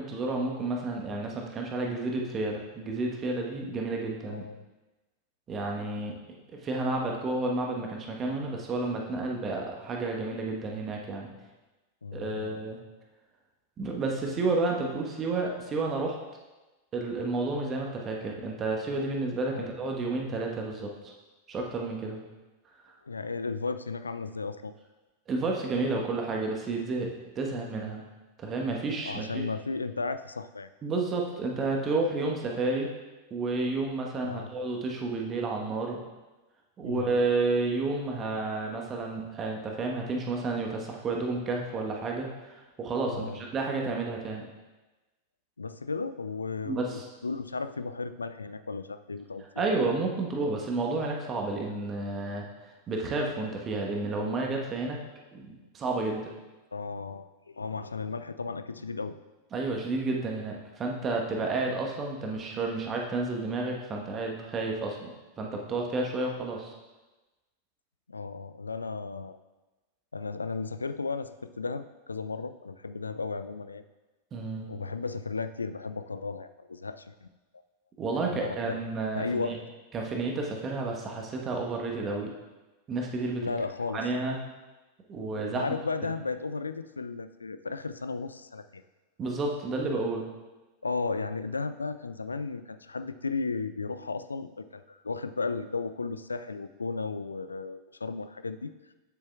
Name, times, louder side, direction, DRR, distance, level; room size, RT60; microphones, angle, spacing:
voice 1, 0.0-4.4 5.5-6.1 6.5-11.3 12.1-12.8 13.8-16.2 16.9-21.1 21.5-22.2 25.3-28.0 28.4-29.4 30.8-32.9 33.3-36.0 36.8-44.4 46.6-47.1 49.6-52.5 52.9-55.0 55.3-56.3 59.5-65.1 65.4-66.7 74.3-74.7 78.0-79.6 79.9-82.3 82.9-83.4 83.9-84.4 85.1-85.6 89.2-90.2, right 3 dB, 25° right, 1 dB, 1.1 m, -31 dB
voice 2, 4.3-4.6 12.0-12.5 19.5-19.7 23.0-24.7 29.0-30.7 34.2-34.5 36.8-37.1 43.1-43.4 45.6-49.8 56.7-59.2 68.1-69.4 70.1-73.8 74.7-77.3 78.2-78.8 79.2-79.6 83.4-84.0 85.5-88.8 90.8-98.7, left 4 dB, 75° left, 12 dB, 0.3 m, -35 dB
9.0 x 7.4 x 2.3 m, 1.1 s
figure-of-eight pair, 90°, 0 cm